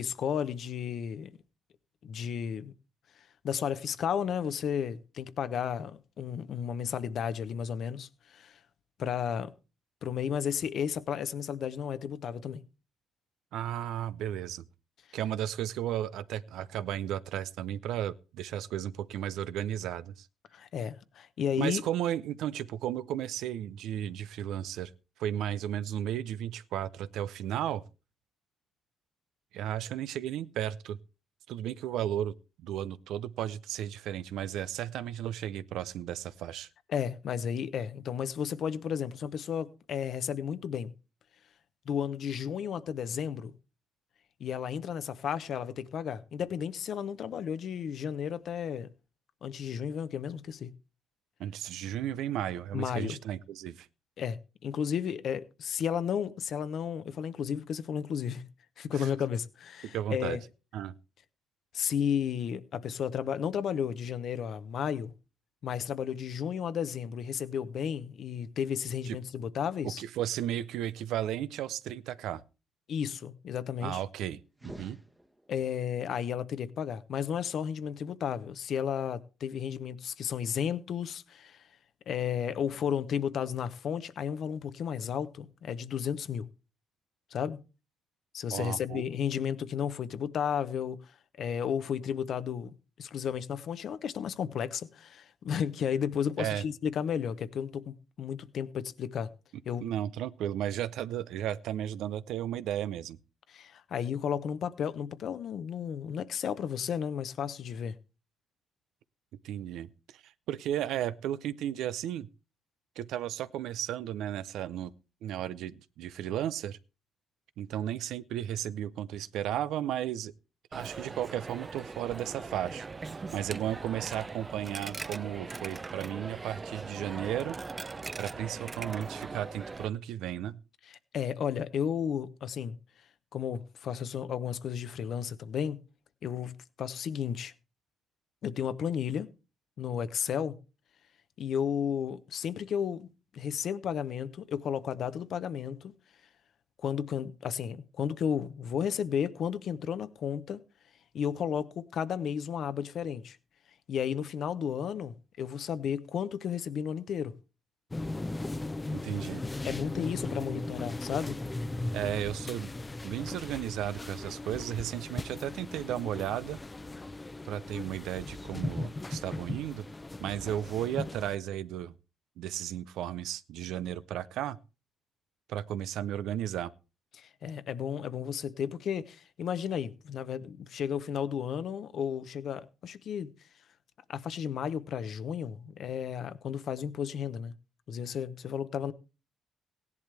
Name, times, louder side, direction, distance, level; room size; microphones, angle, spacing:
voice 1, 0.0-1.3 2.0-2.7 3.4-8.6 9.0-9.5 10.0-12.6 15.1-15.2 20.5-21.8 36.9-40.9 41.9-43.5 44.4-48.9 49.4-50.7 52.7-53.2 54.2-58.5 58.8-60.4 61.7-65.1 65.6-70.0 72.9-74.0 75.5-81.6 82.1-86.5 87.3-87.6 88.3-91.0 91.4-99.3 99.6-99.9 103.5-108.0 130.9-132.8 133.3-135.8 136.2-137.5 138.4-139.3 139.8-140.6 141.4-145.9 146.8-150.6 151.1-153.4 153.9-157.3 159.6-161.4 177.2-183.3 184.1-187.5 187.9-188.9, left 8 dB, 65° left, 0.8 m, -33 dB
voice 2, 13.5-14.6 15.1-20.3 21.6-24.9 25.2-27.8 29.5-31.0 31.5-32.3 32.6-36.7 51.4-53.9 58.9-59.1 59.8-60.4 60.7-60.9 69.1-69.2 69.8-72.4 73.8-74.4 74.6-75.0 88.5-89.0 96.4-96.6 99.8-103.2 109.4-112.3 113.0-114.9 115.2-116.8 117.6-120.3 120.7-122.9 123.3-127.6 128.2-130.6 158.9-159.4 161.9-162.7 163.0-166.6 167.4-169.9 170.2-172.0 172.4-174.6 175.5-176.7, right 11 dB, 85° right, 0.6 m, -34 dB
sound 1, 74.5-75.8, right 1 dB, 5° right, 1.1 m, -49 dB
Coin (dropping), 120.7-129.9, right 4 dB, 30° right, 0.6 m, -40 dB
sound 2, 157.9-171.4, left 2 dB, 20° left, 0.6 m, -38 dB
16.5 x 11.0 x 3.4 m
cardioid pair, 90°, 0 cm